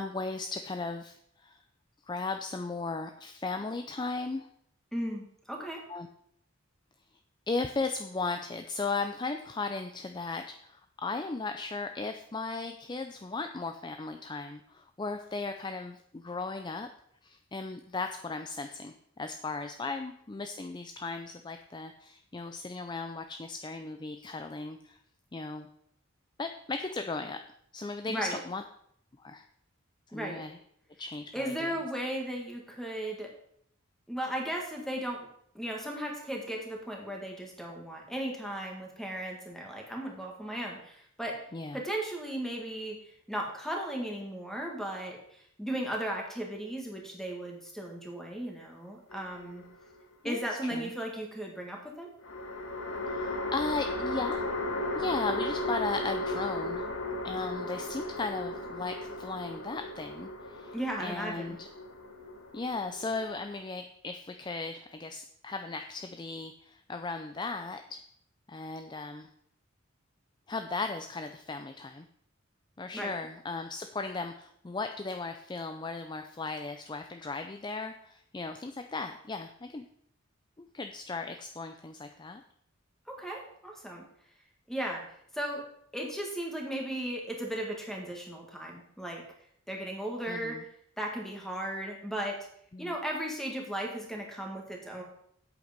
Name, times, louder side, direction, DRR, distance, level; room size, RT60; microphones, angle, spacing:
voice 1, 0.0-1.6 2.1-4.5 5.9-6.1 7.5-16.9 17.2-25.0 25.3-25.7 26.4-27.4 27.7-28.6 29.2-29.4 30.1-30.6 31.0-31.7 41.5-41.8 50.2-50.4 50.7-50.9 53.0-54.4 54.9-56.8 57.2-61.7 62.5-68.0 68.5-69.3 70.5-72.0 72.8-79.8 80.6-82.4 90.3-90.6 92.7-92.9, left 3 dB, 20° left, 7 dB, 0.4 m, -36 dB
voice 2, 4.9-5.8 28.1-28.4 30.1-30.4 31.3-33.3 34.1-35.3 35.5-41.4 41.7-43.0 43.3-49.6 50.2-52.1 60.7-61.6 72.9-73.1 83.1-84.0 84.7-85.0 85.3-85.6 85.9-89.2 89.7-90.6 91.0-92.4 92.8-95.0, right 1 dB, ahead, 0 dB, 1.9 m, -36 dB
sound 1, 49.1-50.0 52.2-63.6, left 1 dB, 75° left, 1.4 m, -35 dB
8.3 x 7.9 x 5.2 m, 0.68 s
head